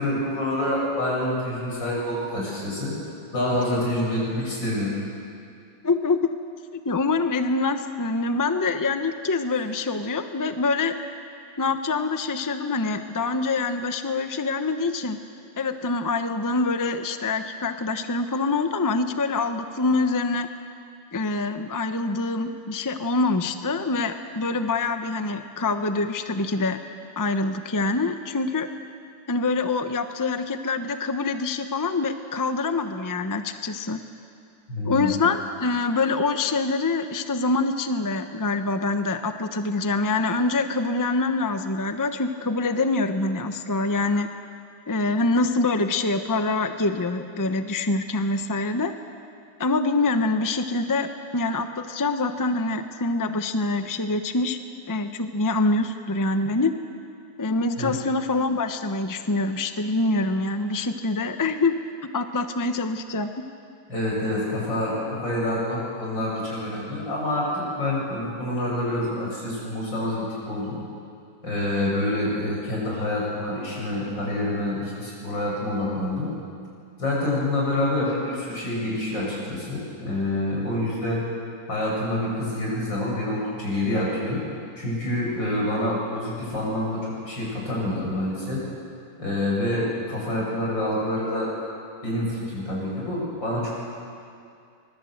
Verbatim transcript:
Bu konuda bayağı bir tecrübe sahip olduk açıkçası. Daha fazla tecrübe edinmek istemiyorum. Ya, umarım edinmezsin. Ya, ben de, yani, ilk kez böyle bir şey oluyor ve, böyle, ne yapacağımı da şaşırdım. Hani, daha önce, yani, başıma böyle bir şey gelmediği için evet, tamam, ayrıldığım, böyle, işte, erkek arkadaşlarım falan oldu ama hiç böyle aldatılma üzerine, eee, ayrıldığım bir şey olmamıştı ve, böyle, bayağı bir, hani, kavga dövüş tabii ki de ayrıldık, yani. Çünkü, hani, böyle, o yaptığı hareketler bir de kabul edişi falan ve kaldıramadım, yani, açıkçası. O Hımm. yüzden, eee, böyle, o şeyleri, işte, zaman içinde galiba ben de atlatabileceğim. Yani, önce kabullenmem lazım galiba çünkü kabul edemiyorum, hani, asla. Yani, eee, hani, nasıl böyle bir şey yapara geliyor böyle düşünürken vesaire de. Ama bilmiyorum, hani, bir şekilde, yani, atlatacağım. Zaten, hani, senin de başına öyle bir şey geçmiş. Eee, çok iyi anlıyorsundur, yani, beni. Eee, Evet. meditasyona falan başlamayı düşünüyorum, işte, bilmiyorum, yani, bir şekilde atlatmaya çalışacağım. Evet, evet, kafa kafayı dağıtmak bu konularda çok önemli ama artık ben, eee, bu konularda biraz açıkçası umursamaz bir tip oldum. Eee, böyle, eee, kendi hayatıma, işime, kariyerime, işte, spor hayatıma odaklandım. Zaten bununla beraber de bir sürü şey gelişiyor açıkçası. Eee, o yüzden hayatıma bir kız girdiği zaman beni oldukça geriye atıyor. Çünkü, eee, bana pozitif anlamda çok bir şey katamıyorlar maalesef. Eee, ve kafa yapıları ve algıları da benim fikrim tabii ki bu. Bana çok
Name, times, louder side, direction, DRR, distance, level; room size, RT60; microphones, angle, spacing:
voice 1, 0.0-2.9 3.3-4.9 34.7-35.1 57.8-57.9 63.9-70.8 71.4-76.3 77.0-81.2 81.7-84.4 84.8-88.6 89.2-91.5 92.0-93.7, left 1 dB, 85° left, -4 dB, 8.5 m, -27 dB
voice 2, 5.8-6.4 6.7-10.9 11.6-15.2 15.6-20.5 21.1-26.8 27.2-28.7 29.3-34.0 34.8-44.3 44.9-48.9 49.6-54.6 54.9-56.7 57.4-61.8 62.1-63.3, left 3 dB, 15° left, 8 dB, 0.7 m, -25 dB
25.0 x 20.5 x 8.0 m, 2.4 s
omnidirectional pair, 1.9 m